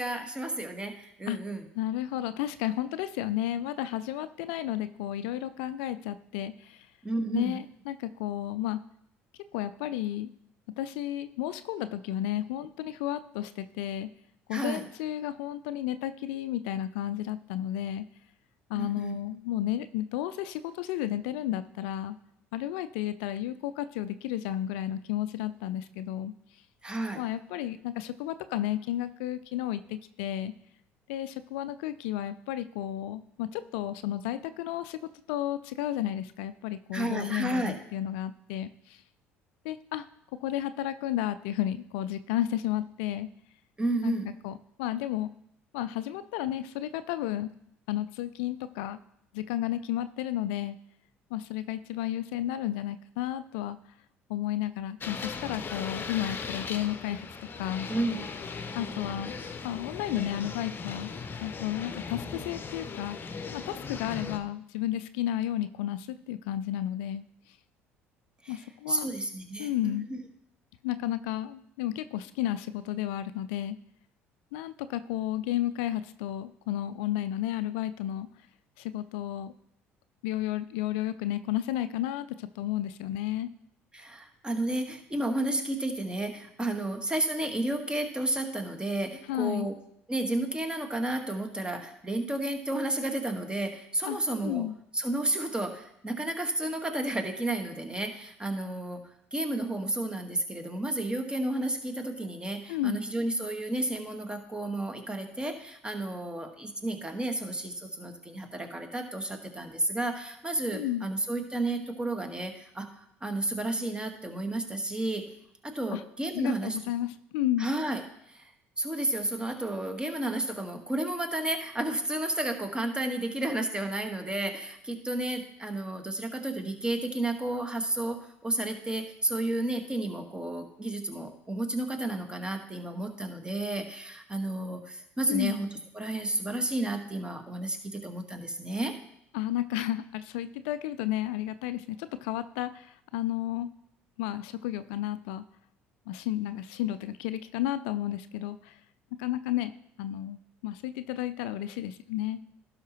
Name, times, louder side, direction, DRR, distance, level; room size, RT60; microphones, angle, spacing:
voice 1, 0.0-1.6 7.0-7.6 14.5-14.8 18.7-19.2 26.8-27.2 36.9-37.8 43.8-44.3 57.9-58.2 68.4-68.6 68.9-70.2 83.9-89.7 90.1-94.6 94.9-99.0 99.3-115.2 115.6-116.8 117.6-118.0 118.3-118.5 118.8-135.7 135.9-138.9, right 1 dB, 15° right, 5 dB, 1.6 m, -32 dB
voice 2, 1.8-6.9 7.3-8.8 9.5-10.3 10.8-14.1 14.5-18.0 18.7-22.2 22.5-26.3 27.2-30.5 31.1-39.0 39.6-40.1 40.4-43.3 44.0-44.1 44.4-45.3 45.7-47.5 47.9-49.0 49.3-50.8 51.3-53.8 54.3-57.3 57.6-57.9 58.7-59.3 59.6-61.1 61.4-63.2 63.5-67.6 68.5-69.1 69.6-70.1 70.8-73.8 74.5-78.3 78.8-79.5 80.2-83.5 89.3-89.7 94.1-94.7 102.7-103.0 110.7-111.1 115.9-116.0 116.3-117.7 135.3-135.6 139.3-143.7 144.2-145.4 146.1-148.8 149.2-149.7 150.0-152.4, left 13 dB, 65° left, 14 dB, 0.4 m, -32 dB
sound 1, 55.0-64.4, left 5 dB, 30° left, 0.9 m, -38 dB
16.5 x 5.6 x 3.1 m, 0.74 s
figure-of-eight pair, 55°, 7 cm